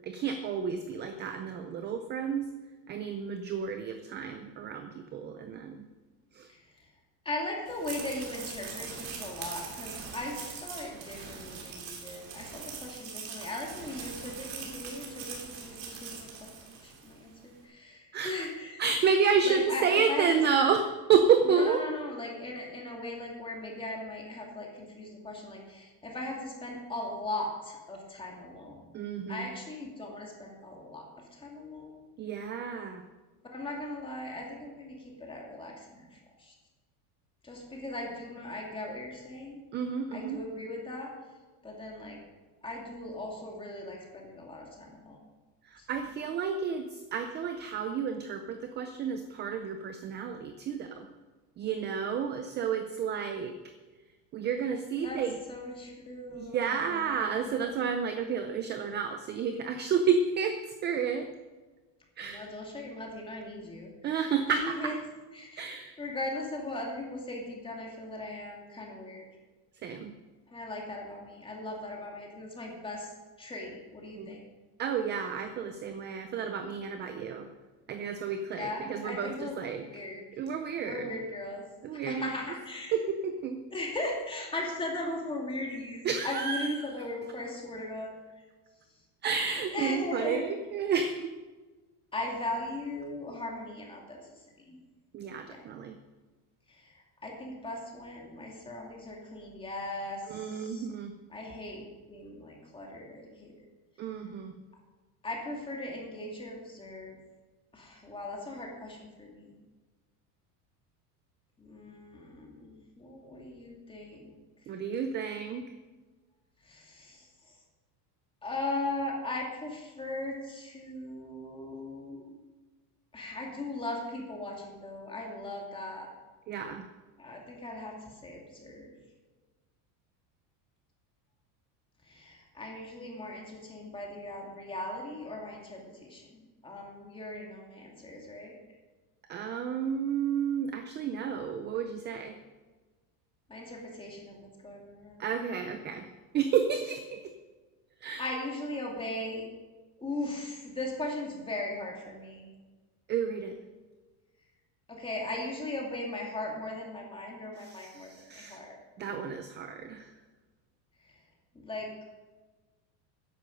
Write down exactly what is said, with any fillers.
I can't always be like that and then a little friends. I need majority of time around people and then. I like the way that you interpret this a lot because I saw it differently than you did. I saw the question differently. I like when you typically do Maybe I shouldn't like, say I, it I, then though. no, no, no. Like in a, in a way like where maybe I might have like confused the question. Like if I have to spend a lot of time alone, mm-hmm. I actually don't want to spend a lot of time alone. Yeah. But I'm not gonna lie. I think I'm gonna keep it at relaxing. Just because I do know, I get what you're saying. Mm-hmm, I do agree with that. But then, like, I do also really like spending a lot of time alone. I feel like it's, I feel like how you interpret the question is part of your personality too, though. You know? So it's like, you're going to see things. That's so true. Yeah. So that's why I'm like, okay, let me shut my mouth so you can actually answer it. No, don't shut your mouth. You know I need you. Regardless of what other people say, deep down I feel that I am kind of weird. Same. And I like that about me. I love that about me. I think that's my best trait. What do you think? Oh yeah, I feel the same way. I feel that about me and about you. I think that's why we click yeah, because we're I both just like weird. we're weird. We're weird girls. Weird. I've said that before. Weirdies. I've literally said that word before. I swear to God. It's funny. I value harmony and authenticity. Yeah, definitely. I think best when my surroundings are clean. Yes. Mm-hmm. I hate being like cluttered. I hate it. Mm-hmm. I prefer to engage or observe. Wow, that's a hard question for me. Mm, well, what do you think? What do you think? Uh, I prefer to. I do love people watching though. I love that. Yeah. I think I'd have to say observe. I'm usually more entertained by the reality or my interpretation. Um, you already know my answers, right? Um, actually no. What would you say? My interpretation of what's going on. Okay, okay. I usually obey. Oof, this question's very hard for me. Ooh, read it. Okay, I usually obey my heart more than my mind, or my mind more than my heart. That one is hard. Like,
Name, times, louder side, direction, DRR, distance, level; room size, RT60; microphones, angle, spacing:
voice 1, 0.0-2.5 2.9-5.9 6.3-6.5 18.1-18.5 18.8-21.8 28.9-29.5 32.2-33.0 39.7-40.4 45.6-51.1 51.6-53.6 54.3-55.4 56.3-61.3 62.2-62.5 64.0-65.0 65.6-65.9 69.8-70.1 74.1-74.3 74.8-77.5 77.9-79.9 80.3-81.1 81.8-82.3 82.9-83.6 86.0-86.8 89.2-91.3 95.1-96.0 100.3-101.1 104.0-104.5 114.7-115.7 126.5-126.9 139.3-142.4 145.2-146.1 146.3-147.3 148.0-148.3 153.1-153.6 157.6-158.6 159.0-160.1, right 6 dB, 20° right, 7 dB, 0.5 m, -30 dB
voice 2, 6.5-6.9 7.2-18.8 19.4-20.3 20.6-20.7 21.6-28.9 29.3-32.0 33.5-36.5 37.4-39.6 40.1-41.1 41.6-42.2 42.6-45.2 45.8-45.9 55.0-55.2 55.5-57.8 62.2-64.9 65.3-65.7 66.0-69.3 70.5-73.1 73.4-74.5 78.5-80.3 80.8-82.9 83.7-88.1 89.7-90.4 92.1-94.4 94.7-94.8 95.5-95.6 96.7-100.9 101.3-103.5 105.2-107.2 107.7-109.5 111.6-114.3 116.6-117.6 118.4-122.4 123.1-126.1 127.2-128.9 132.0-138.6 143.5-145.4 148.2-149.4 150.0-152.5 154.9-158.8 161.0-161.2 161.5-161.9, left 2 dB, 10° left, -1 dB, 2.6 m, -38 dB
sound 1, 7.7-17.2, right 5 dB, 85° right, 3.5 m, -42 dB
13.5 x 10.5 x 5.3 m, 1.3 s
cardioid pair, 155°, 48 cm